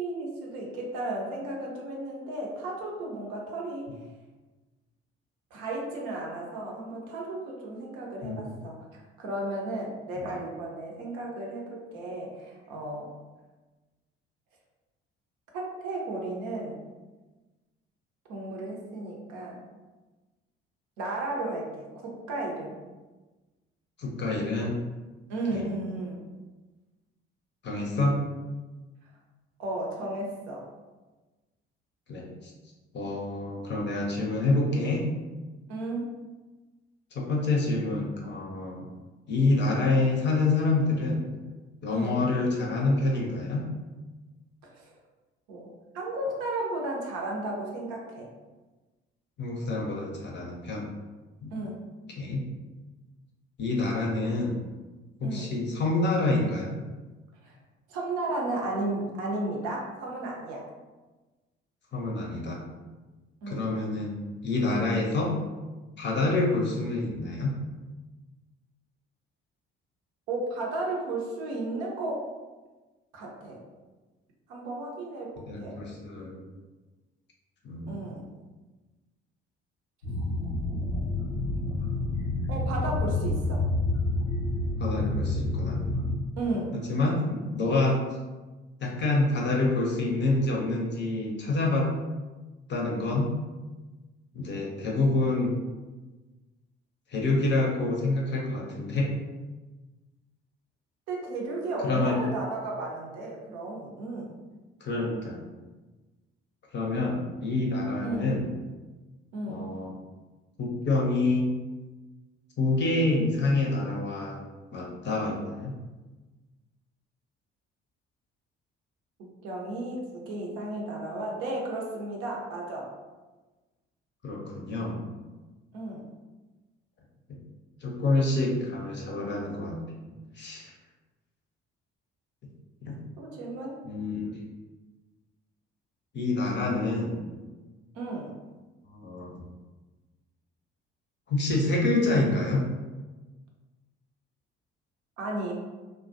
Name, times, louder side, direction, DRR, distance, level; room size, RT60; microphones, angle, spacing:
voice 1, 0.0-3.9 5.5-13.1 15.5-16.8 18.3-19.6 21.0-22.8 25.3-26.2 29.6-30.6 35.7-36.2 41.9-42.2 44.7-45.0 45.5-48.3 51.5-51.9 55.2-55.5 57.4-57.5 57.9-60.6 63.4-63.6 70.3-72.3 73.1-73.6 74.5-75.8 77.9-78.3 82.5-83.6 86.4-86.8 101.1-104.3 108.0-108.3 109.3-109.6 119.4-122.9 125.7-126.1 133.2-133.8 137.9-138.3 145.2-145.5, right 2 dB, 60° right, -1 dB, 0.6 m, -34 dB
voice 2, 24.0-24.7 25.5-25.6 27.6-28.2 32.1-32.5 32.9-35.0 37.1-38.9 39.3-41.2 41.8-43.7 49.4-50.9 51.4-51.5 52.2-52.4 53.6-54.5 55.2-56.7 61.9-62.6 63.5-64.2 64.4-65.4 66.0-67.6 75.5-76.4 77.6-77.9 84.8-85.8 86.9-88.0 88.8-91.9 92.7-93.3 94.3-95.6 97.1-99.1 101.8-102.2 104.8-105.4 106.7-108.4 109.5-110.0 110.6-111.5 112.6-114.4 114.7-115.7 124.2-125.0 127.3-127.4 127.8-129.8 130.1-130.7 132.8-132.9 133.8-134.3 136.1-137.2 138.9-139.3 141.3-142.6, left 2 dB, 35° left, -1 dB, 0.6 m, -27 dB
sound 1, 80.0-86.1, left 2 dB, 80° left, 0.7 m, -28 dB
2.3 x 2.1 x 2.6 m, 1.2 s
figure-of-eight pair, 45°, 33 cm